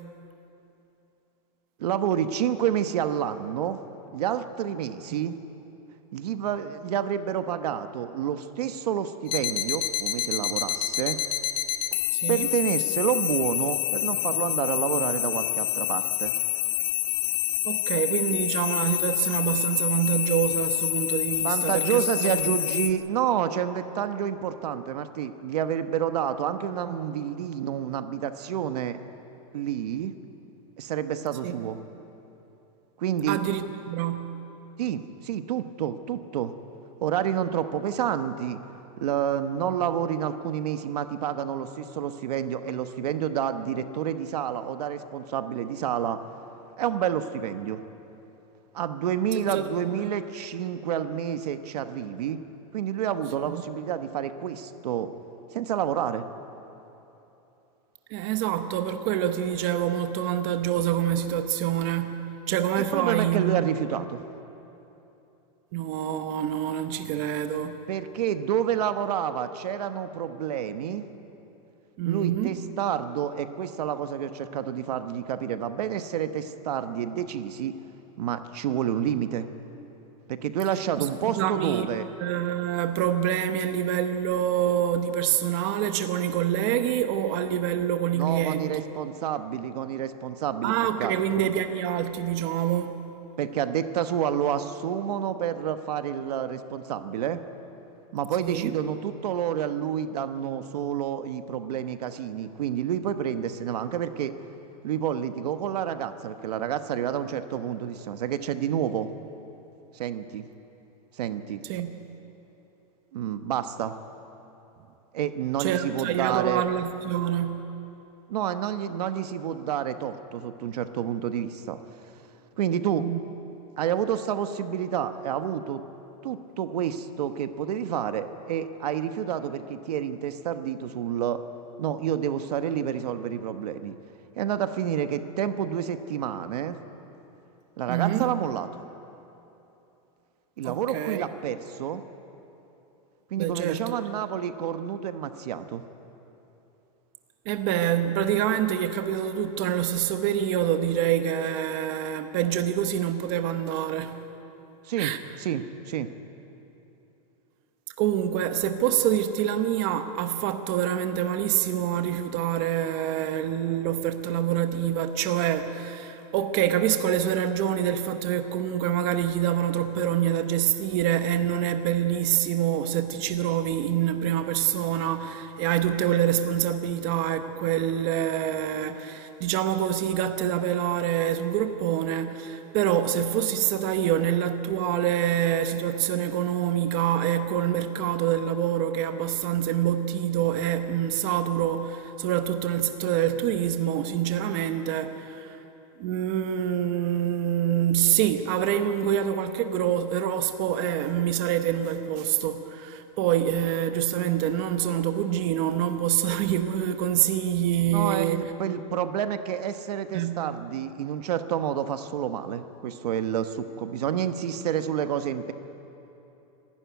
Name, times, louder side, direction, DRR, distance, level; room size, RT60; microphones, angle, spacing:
voice 1, 1.8-3.8 4.1-5.3 6.1-11.2 12.3-16.3 21.4-29.0 29.5-30.1 30.8-31.8 33.0-33.4 34.8-36.5 37.0-38.6 39.0-46.2 46.8-47.8 48.7-52.4 52.7-55.1 55.5-56.2 62.8-64.2 67.9-71.0 72.0-77.7 78.2-79.5 80.3-82.1 88.1-90.7 91.0-91.4 93.4-97.4 98.1-104.3 104.8-109.1 109.9-110.5 111.2-111.6 113.1-113.9 115.1-116.6 118.3-121.8 122.6-123.0 123.8-125.8 126.2-131.4 131.8-133.9 134.4-136.8 137.8-138.7 140.6-142.0 143.3-145.8 154.8-155.1 155.4-156.1 207.9-215.5, right 9 dB, 85° right, 10 dB, 1.1 m, -29 dB
sound 1, 9.3-22.9, left 15 dB, 30° left, 0.7 m, -27 dB
voice 2, 12.1-12.5 17.6-22.6 31.4-31.5 33.3-34.3 49.3-49.6 50.0-50.1 53.5-53.6 58.1-63.6 65.7-67.8 72.0-72.5 81.0-81.9 82.2-88.8 90.6-93.0 98.4-98.7 111.6-112.0 115.6-117.6 123.0-123.2 137.9-138.3 140.6-141.2 143.4-144.0 147.4-154.2 155.0-155.2 158.0-195.6 196.0-208.5 210.1-210.4, right 11 dB, 35° right, 8 dB, 0.9 m, -26 dB
26.5 x 12.0 x 9.4 m, 3.0 s
supercardioid pair, 170°, 20 cm